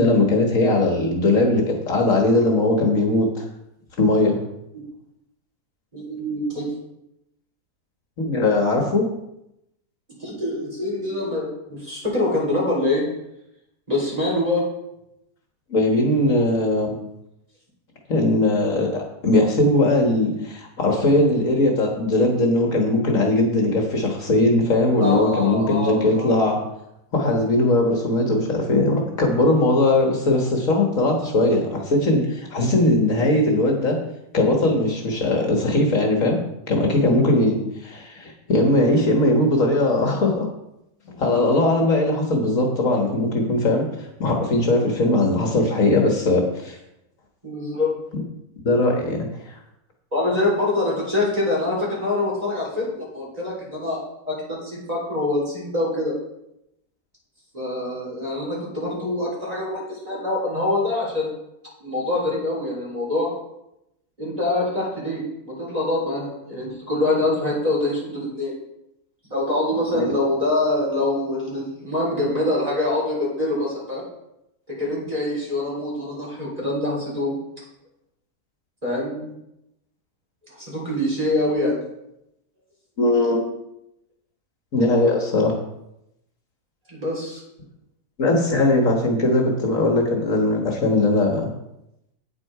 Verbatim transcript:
لما كانت هي على الدولاب اللي كانت قاعدة عليه ده لما هو كان بيموت في المية. آه، عارفه؟ فاكر السين ده، انا مش فاكر هو كان دولاب ولا ايه، بس ماله بقى. جايبين آه، كان آه، بيحسبوا بقى ال- حرفيا الاريا بتاعت الدولاب ده ان هو كان ممكن عادي جدا يكفي شخصين، فاهم؟ وان هو كان اه ممكن جاك اه يطلع، وحاسبينه بقى برسومات ومش عارف ايه. كبروا الموضوع أوي، بس بس الصراحة اقتنعت شوية. ما حسيتش ان حسيت ان نهاية الواد ده كبطل مش مش آه، سخيفة يعني، فاهم؟ كان اكيد كان ممكن ي... يا اما يعيش يا اما يموت بطريقة على الله اعلم بقى ايه اللي حصل بالظبط. طبعا ممكن يكون فاهم محرفين شوية في الفيلم عن اللي حصل في الحقيقة، بس آه، بالظبط. ده رأيي يعني. وانا شايف برضه، انا كنت شايف كده يعني. انا فاكر ان انا وانا بتفرج على الفيلم لما قلت لك ان انا اكتر سين فاكره هو السين ده وكده. ف يعني انا كنت برضه اكتر حاجه مركز فيها ان هو ان هو ده، عشان الموضوع غريب قوي يعني. الموضوع انت قاعد تحت ليه؟ ما تطلع تقعد معاها يعني. انت كل واحد قاعد في حته وتعيشوا انتوا الاثنين، او تقعدوا مثلا لو ده، لو المايه مجمده ولا حاجه يقعدوا يبدلوا مثلا، فاهم؟ لكن انت عيشي وانا اموت وانا اضحي والكلام ده حسيته، فاهم؟ حسيته كليشيه قوي يعني. مم. دي حقيقة الصراحة. بس بس يعني فعشان كده كنت بقول لك ان ده من الافلام اللي انا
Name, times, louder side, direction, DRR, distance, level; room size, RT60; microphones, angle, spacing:
voice 1, 0.0-3.4 4.0-4.4 8.2-9.1 15.7-17.0 18.1-26.6 27.1-34.0 34.3-36.4 36.7-40.5 41.2-43.9 44.2-46.8 48.6-49.3 70.0-70.1 83.0-83.4 84.7-85.5 88.2-91.5, left 2 dB, 60° left, 1 dB, 1.8 m, -19 dB
voice 2, 5.9-6.7 10.2-13.0 13.9-14.6 25.0-26.5 47.4-47.9 50.1-54.0 54.3-56.1 57.5-61.3 61.8-63.3 64.2-68.5 69.3-74.0 74.8-77.4 78.8-79.3 80.5-81.8 86.9-87.4, left 2 dB, 25° right, -4 dB, 3.8 m, -25 dB
8.7 x 8.7 x 4.8 m, 0.84 s
omnidirectional pair, 1.6 m